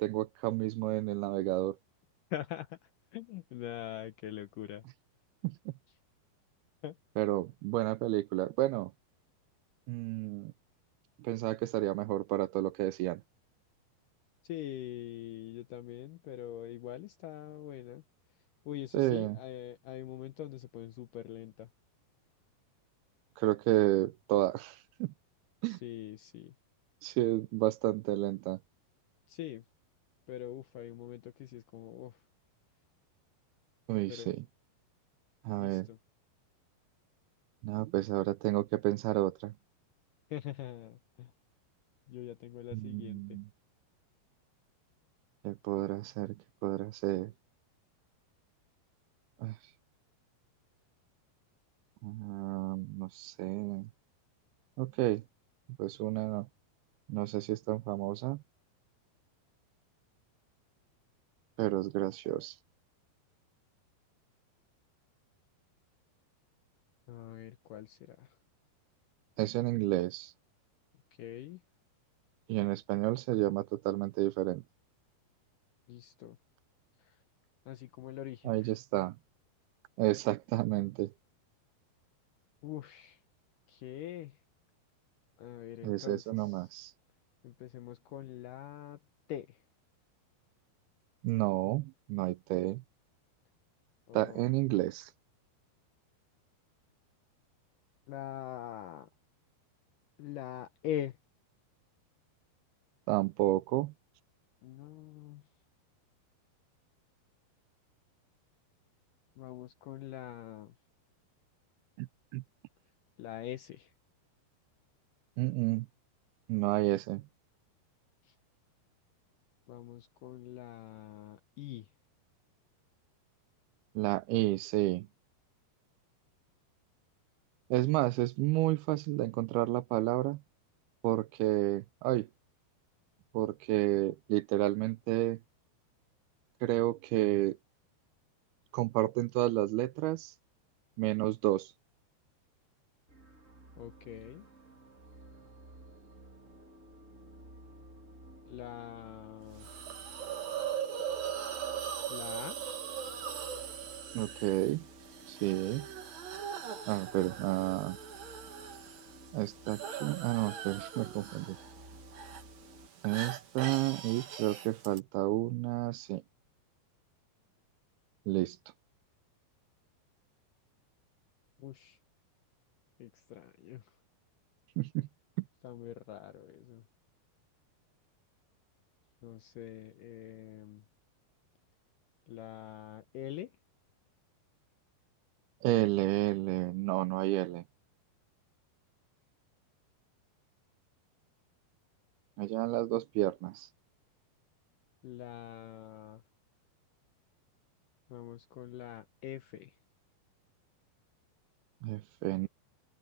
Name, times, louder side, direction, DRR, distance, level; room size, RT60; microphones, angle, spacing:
voice 1, 0.0-1.8 5.4-5.6 7.2-8.9 9.9-10.5 11.2-13.2 18.9-19.4 23.4-25.1 25.6-25.8 27.0-28.6 33.9-34.4 35.5-35.9 37.6-39.5 42.7-43.5 45.4-46.4 46.6-47.3 49.4-49.6 52.0-53.9 54.8-55.2 55.8-56.5 57.1-58.4 61.6-62.6 69.4-70.3 72.5-74.6 78.5-79.2 80.0-81.1 85.8-86.9 91.2-92.8 94.1-95.1 103.1-103.9 112.0-112.1 112.3-112.4 115.4-115.9 116.5-117.2 124.0-125.1 127.7-130.4 131.0-132.3 133.3-135.4 136.6-137.6 138.7-140.3 141.0-141.7 154.1-154.8 155.3-155.9 156.9-158.0 159.3-161.6 163.0-166.2 168.3-168.6 174.8-175.1 185.6-187.6 192.4-193.7 201.8-202.5, right 17 dB, 80° right, 2.4 m, -31 dB
voice 2, 2.3-4.9 6.8-7.0 14.4-18.0 18.7-21.7 25.7-26.6 29.3-29.7 30.3-32.2 34.1-34.3 35.6-36.0 40.3-41.3 42.1-43.4 67.1-68.4 71.2-71.6 75.9-76.4 77.0-77.2 77.7-78.7 82.6-83.2 83.7-84.4 85.4-86.7 87.4-89.0 89.3-89.6 94.1-94.5 98.1-99.1 100.2-101.2 104.6-105.4 109.4-110.8 113.2-113.9 118.2-118.4 119.7-121.9 143.8-144.5 148.5-149.7 152.1-152.6 171.6-172.0 173.0-174.0 175.6-176.8 179.2-180.8 182.3-183.5 195.0-196.2 198.1-199.8, left 12 dB, 75° left, 2.0 m, -44 dB
sound 1, 143.1-162.9, equal, 25° right, 2.1 m, -54 dB
Hiss, 149.6-165.0, right 9 dB, 60° right, 3.6 m, -40 dB
open air
omnidirectional pair, 4.7 m